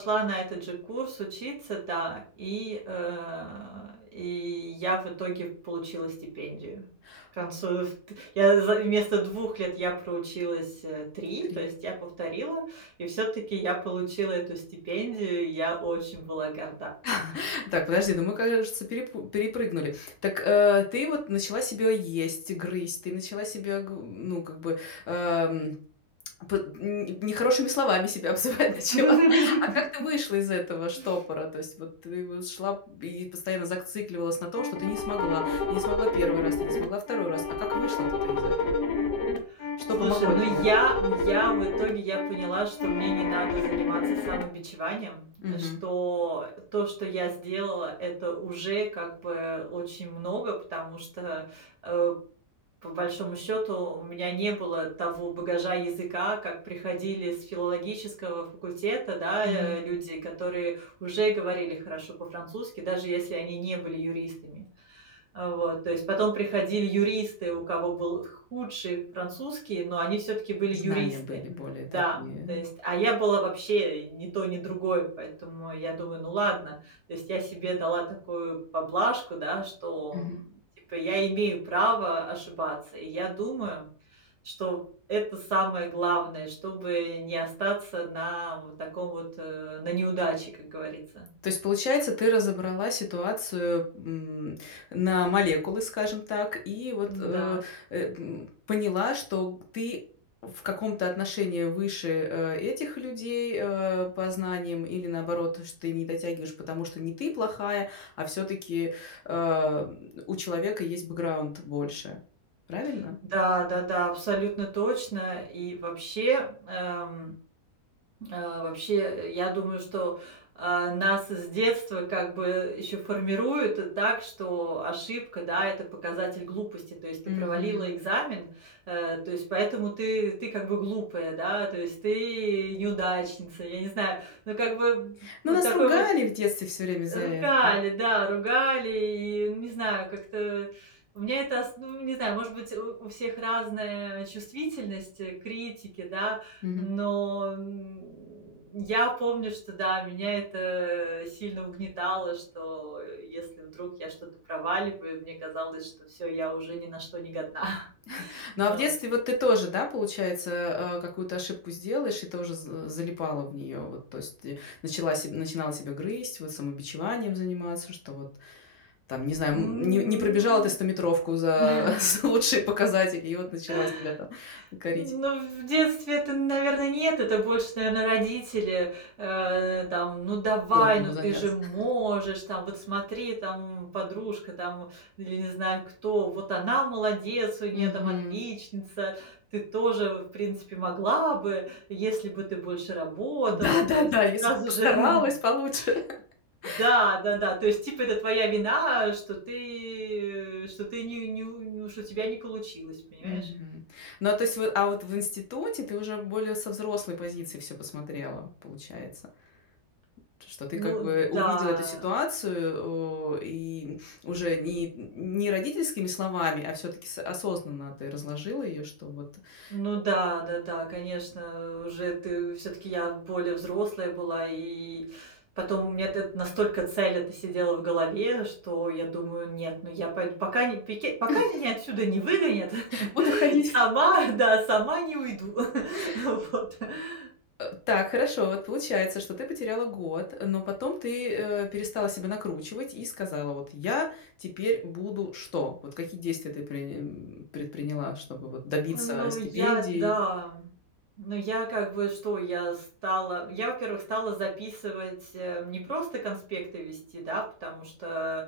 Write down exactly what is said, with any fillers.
Пошла на этот же курс учиться, да, и, э, и я в итоге получила стипендию. К концу, я вместо двух лет я проучилась три, то есть я повторила, и все-таки я получила эту стипендию, и я очень была горда. Так, подожди, ну мы, кажется, перепу- перепрыгнули. Так э, ты вот начала себя есть, грызть, ты начала себя, г- ну, как бы, эм, по- н- нехорошими словами себя обзывать начала. А как ты вышла из этого штопора? То есть вот ты вот шла и постоянно зацикливалась на том, что ты не смогла. Ты не смогла первый раз, ты не смогла второй раз. А как вышла ты из этого? Что Слушай, помогло ну тебе? я, я в итоге я поняла, что мне не надо заниматься самобичеванием, Мгм. что то, что я сделала, это уже как бы очень много, потому что э, по большому счету у меня не было того багажа языка, как приходили с филологического факультета, да, Мгм. э, люди, которые уже говорили хорошо по-французски, даже если они не были юристами. А, Вот, то есть потом приходили юристы, у кого был худший французский, но они все-таки были Знания были юристы. более Да, то такие. есть, а я была вообще ни то, ни другое, поэтому я думаю, ну ладно, то есть я себе дала такую поблажку, да, что Мгм. типа я имею право ошибаться, и я думаю, что это самое главное, чтобы не остаться на вот таком вот, э, на неудаче, как говорится. То есть, получается, ты разобрала ситуацию м, на молекулы, скажем так, и вот э, Да. э, м, поняла, что ты в каком-то отношении выше э, этих людей э, по знаниям, или наоборот, что ты не дотягиваешь, потому что не ты плохая, а все-таки у человека есть бэкграунд больше. Правильно? Да, да, да, абсолютно точно. И вообще, эм, э, вообще, я думаю, что э, нас с детства как бы еще формируют так, что ошибка, да, это показатель глупости. То есть ты провалила Мгм. экзамен, э, то есть поэтому ты, ты как бы глупая, да, то есть ты неудачница, я не знаю, ну как бы Ну, вот нас такой вот ругали в детстве все время за это. ругали, да, ругали, и не знаю, как-то у меня это, ос- ну, не знаю, может быть, у, у всех разная чувствительность э, к критике, да, Мгм. но м, я помню, что да, меня это сильно угнетало, что если вдруг я что-то проваливаю, мне казалось, что все, я уже ни на что не годна. Ну, а в Вот. детстве вот ты тоже, да, получается, э, какую-то ошибку сделаешь и тоже з- залипала в нее. Вот, то есть ты начала, се- начинала себя грызть, вот самобичеванием заниматься, что вот там, не знаю, м, не, не пробежала ты М, стометровку за лучшие показатели, и вот начала себя там корить. Ну, в детстве это, наверное, нет, это больше, наверное, родители, э, там, ну давай, Этому ну ты же заняться. можешь, там, вот смотри, там, подружка, там, или не знаю кто, вот она молодец, у нее там Мгм. отличница, ты тоже, в принципе, могла бы, если бы ты больше работала, то есть Да-да-да, если бы сразу же постаралась получше. да, да-да, то есть, типа, это твоя вина, что ты что ты не не у ну, что у тебя не получилось, понимаешь? Мгм. Ну, а то есть, вот, а вот в институте ты уже более со взрослой позиции все посмотрела, получается. Что ты как Ну бы увидела эту да. ситуацию, о, и уже не, не родительскими словами, а все-таки осознанно ты разложила ее, что вот. Ну да, да-да, конечно, уже ты все таки я более взрослая была, и потом у меня это настолько цель эта сидела в голове, что я думаю: "Нет, ну я пойду, пока не пике пока меня отсюда не выгонят, Буду ходить. сама, да, сама не уйду". Вот. Э, Так, хорошо, вот получается, что ты потеряла год, но потом ты э, перестала себя накручивать и сказала, вот я теперь буду что? Вот какие действия ты при- предприняла, чтобы вот добиться Ну, я, стипендии? да. Ну, я как бы что, я стала я, во-первых, стала записывать, э, не просто конспекты вести, да, потому что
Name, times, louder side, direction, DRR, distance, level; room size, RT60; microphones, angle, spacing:
voice 1, 0.0-6.9 7.4-16.9 28.9-29.6 31.0-31.1 39.6-39.7 40.0-52.1 52.8-71.4 71.8-80.4 80.9-83.9 84.4-84.8 85.1-91.3 97.1-97.6 113.3-117.3 118.2-125.7 126.0-135.1 135.4-136.0 137.1-154.1 154.5-158.9 169.5-170.7 171.6-171.9 173.7-174.1 174.5-174.6 174.9-194.1 194.4-195.2 196.6-203.5 210.7-212.0 219.7-225.4 225.7-237.3 248.9-250.7 251.2-258.4, right 3 dB, 55° right, 0 dB, 0.9 m, -30 dB
voice 2, 17.0-25.7 26.5-29.5 29.9-38.0 38.2-38.7 39.9-40.6 45.4-45.8 59.4-59.7 70.7-72.6 80.1-80.4 91.4-100.0 100.4-112.2 112.7-113.2 127.3-127.9 135.3-137.7 146.6-146.9 158.1-175.1 180.7-181.4 187.7-188.4 193.5-194.5 194.8-196.0 196.6-196.9 203.2-209.1 210.4-219.8 231.3-231.4 232.9-233.7 235.9-236.2 237.6-250.1, left 4 dB, 65° left, 3 dB, 0.8 m, -29 dB
sound 1, 34.5-44.4, left 4 dB, 85° left, 1.2 m, -28 dB
3.3 x 2.1 x 3.5 m, 0.42 s
omnidirectional pair, 1.8 m